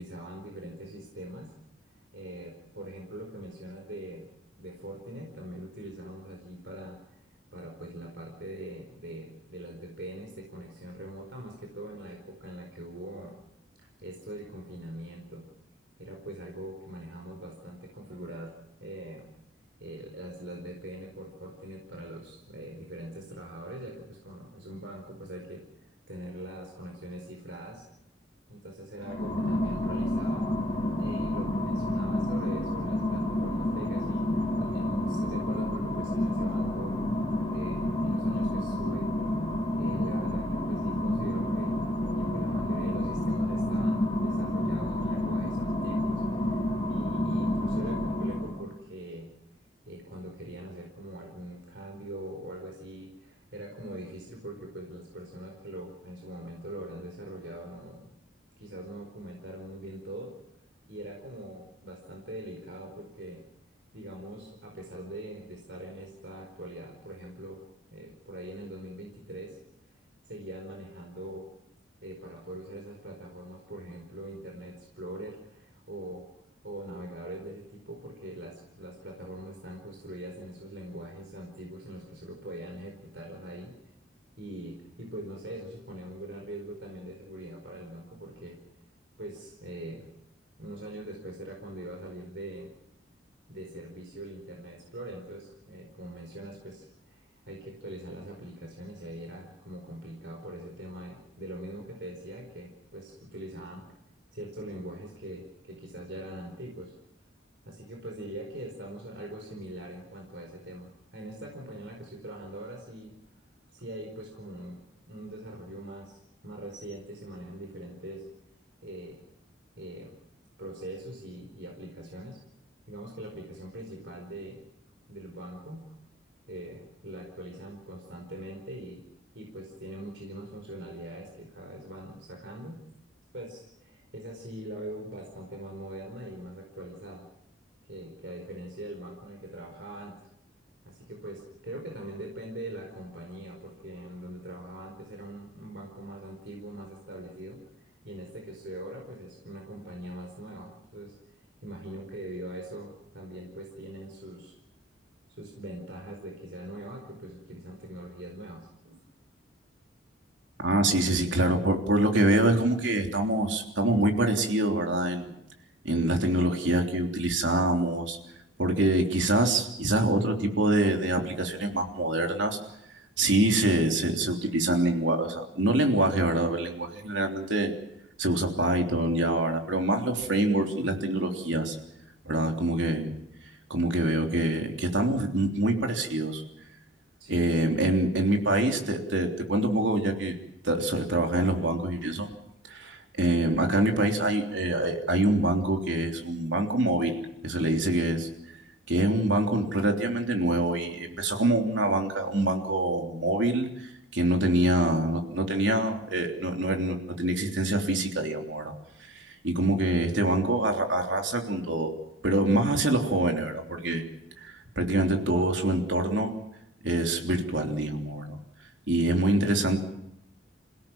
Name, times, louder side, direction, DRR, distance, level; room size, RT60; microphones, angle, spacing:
voice 1, 0.0-1.5 2.1-4.3 4.6-7.2 7.5-13.4 13.8-15.4 16.0-18.5 18.8-19.3 19.8-25.6 26.1-27.8 28.5-37.2 37.5-39.1 39.8-41.9 42.2-46.2 46.5-46.6 46.9-49.3 49.9-58.1 58.6-60.3 60.9-63.4 63.9-67.6 67.9-69.6 70.3-71.4 72.0-76.2 76.6-83.7 84.4-88.6 89.2-90.0 90.6-92.7 93.5-103.9 104.3-106.9 107.6-113.1 113.7-114.8 115.1-118.2 118.8-119.2 119.8-120.1 120.6-122.4 122.9-124.6 125.1-125.8 126.5-129.0 129.3-132.8 133.3-137.3 137.8-140.1 140.8-147.6 148.0-154.5 155.3-159.0 180.8-181.0 187.2-187.8, right 1 dB, 70° right, 1 dB, 4.6 m, -42 dB
sound 1, 29.0-48.7, left 1 dB, 30° left, 3.0 m, -29 dB
voice 2, 160.6-165.4 165.8-168.2 168.6-172.6 173.2-177.7 178.2-181.8 182.2-183.1 183.7-186.4 187.3-190.4 190.6-192.3 192.7-198.3 198.9-208.7 209.1-211.9 212.2-214.0 214.4-216.3 216.8-218.4 218.9-219.8, right 1 dB, 85° right, 4 dB, 3.4 m, -25 dB
27.5 x 17.0 x 7.3 m, 0.81 s
head